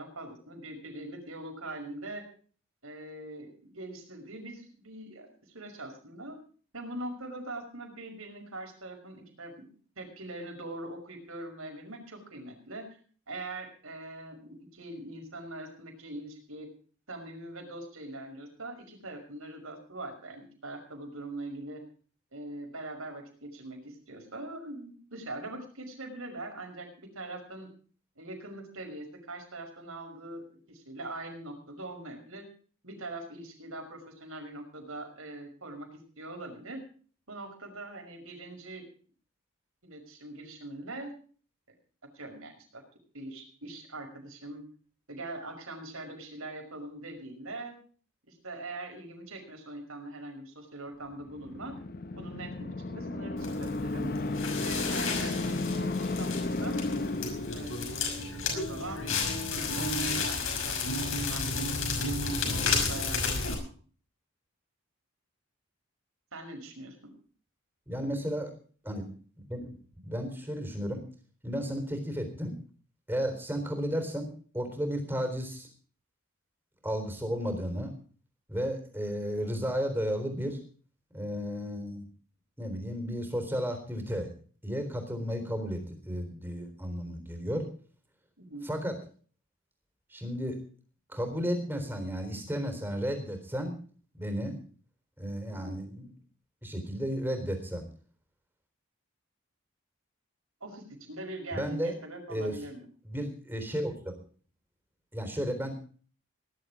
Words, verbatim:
fazlasını birbiriyle diyalog halinde e, geliştirdiği bir, bir süreç aslında. Ve bu noktada da aslında birbirinin karşı tarafın iki tarafın tepkilerini doğru okuyup yorumlayabilmek çok kıymetli. Eğer e, iki insanın arasındaki ilişki samimi ve dostça ilerliyorsa, iki tarafın da rızası varsa, yani iki taraf da bu durumla ilgili e, beraber vakit geçirmek istiyorsa dışarıda vakit geçirebilirler. Ancak bir tarafın yakınlık seviyesi karşı taraftan aldığı kişiyle aynı noktada olmayabilir. Bir taraf ilişkiyi daha profesyonel bir noktada e, korumak istiyor olabilir. Bu noktada hani birinci iletişim girişiminde e, atıyorum yani işte bir iş, iş arkadaşım işte gel akşam dışarıda bir şeyler yapalım dediğinde, işte eğer ilgimi çekmiyorsa o insanla herhangi bir sosyal ortamda bulunmak, bunun net bir biçimde sınırını çizebilirim. Sen ne düşünüyorsun? Yani mesela hani ben, ben şöyle düşünüyorum. Şimdi ben sana teklif ettim. Eğer sen kabul edersen ortada bir taciz algısı olmadığını ve e, rızaya dayalı bir e, ne bileyim bir sosyal aktiviteye katılmayı kabul ettiği anlamına geliyor. Fakat şimdi kabul etmesen, yani istemesen, reddetsen beni, e, yani bir şekilde reddetsen, ofis içinde bir ben de e, bir şey oldu. Yani şöyle, ben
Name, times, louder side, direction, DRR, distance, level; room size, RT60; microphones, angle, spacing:
voice 1, 0.0-2.3 2.8-6.4 6.7-9.7 10.0-13.0 13.3-16.7 17.1-21.8 22.3-27.7 28.2-32.5 32.8-35.9 36.2-36.8 37.3-38.8 39.8-41.1 42.1-42.8 43.1-44.6 45.1-47.8 48.3-51.8 52.1-54.1 54.6-56.8 57.5-59.1 59.5-63.7 66.3-67.1 88.4-88.7 95.5-95.8 100.6-102.9, right 2 dB, 75° right, 3 dB, 5.6 m, -42 dB
sound 1, 51.2-58.2, left 2 dB, 40° left, 0.8 m, -33 dB
Crackle, 53.4-63.5, left 4 dB, 65° left, 6.1 m, -32 dB
voice 2, 67.9-68.5 68.8-69.1 69.5-69.7 70.0-71.0 71.4-72.5 73.1-74.3 74.5-75.7 76.8-77.9 78.5-80.6 81.1-82.0 82.6-84.3 84.6-87.7 88.6-89.0 90.1-90.6 91.1-93.8 94.1-94.6 95.2-96.1 96.6-97.8 101.5-101.9 102.3-102.6 103.1-104.2 105.1-105.7, equal, 10° right, 6 dB, 3.8 m, -33 dB
18.5 x 12.0 x 5.0 m, 0.43 s
head